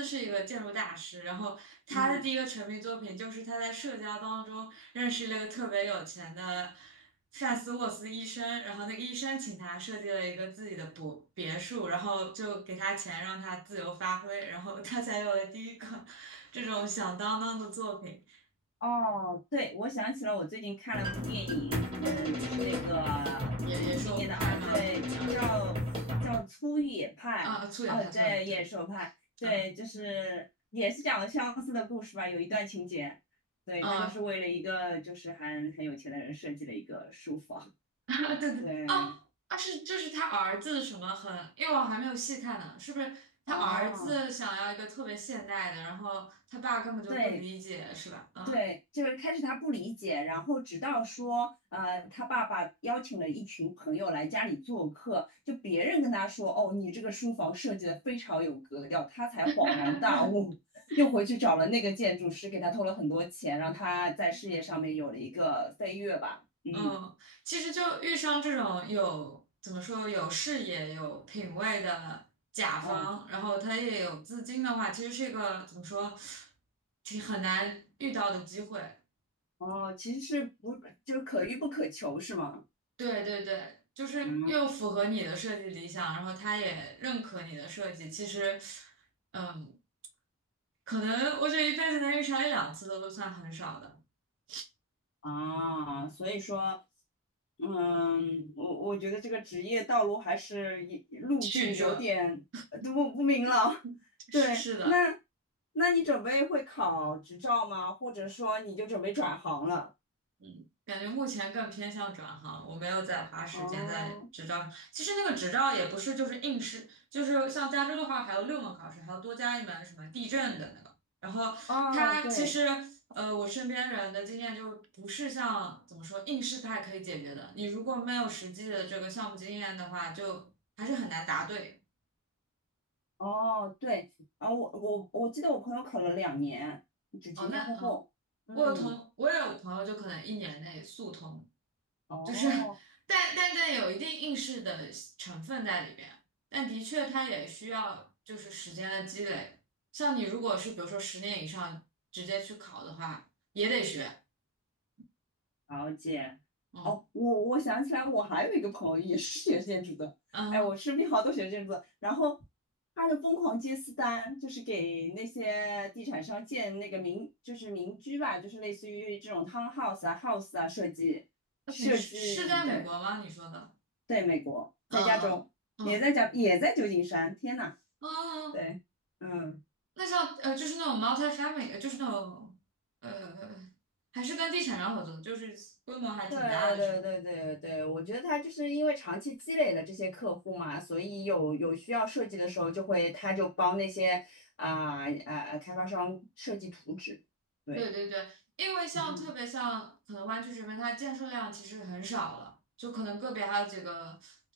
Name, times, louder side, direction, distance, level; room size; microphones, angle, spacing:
voice 1, 0.0-7.1 7.3-18.4 23.6-24.8 25.2-25.4 27.4-28.6 29.4-29.6 33.8-34.2 38.1-39.2 39.5-48.6 59.4-60.3 60.9-61.0 66.7-72.2 72.5-76.5 77.0-79.0 83.0-88.9 89.3-89.7 90.9-94.0 94.5-94.6 101.4-102.1 102.5-102.9 103.4-103.6 103.8-103.9 104.3-105.0 110.4-120.9 121.2-130.5 130.8-131.8 137.4-137.9 138.5-141.5 142.3-146.2 146.5-149.6 149.9-151.8 152.1-153.2 153.5-154.2 156.7-157.0 160.3-160.7 171.8-173.7 174.9-175.3 175.8-176.0 178.0-178.6 180.0-182.6 183.0-183.7 184.1-187.0 197.7-204.5, right 4 dB, 60° right, 0.5 m, -35 dB
voice 2, 18.8-25.0 25.3-25.7 26.2-27.5 27.9-29.1 29.4-30.4 30.7-33.1 33.7-37.7 38.6-39.1 43.5-44.1 47.1-47.4 48.5-60.5 61.0-66.4 66.6-66.9 72.8-73.0 79.6-82.6 84.2-84.5 95.2-96.8 97.6-102.4 102.7-103.8 104.3-105.1 105.7-109.9 113.5-114.3 121.7-122.5 133.2-134.0 134.4-136.8 137.2-138.0 138.5-138.9 142.1-142.7 155.7-156.3 156.8-160.1 160.5-162.3 163.0-171.2 171.7-172.8 174.1-174.7 174.9-175.4 175.8-177.7 178.5-178.8 179.2-179.6 186.3-197.1 197.7-197.8 199.0-199.2, equal, 60° left, 0.6 m, -32 dB
sound 1, 20.9-26.4, left 1 dB, 25° right, 0.8 m, -34 dB
2.2 x 2.0 x 3.0 m
head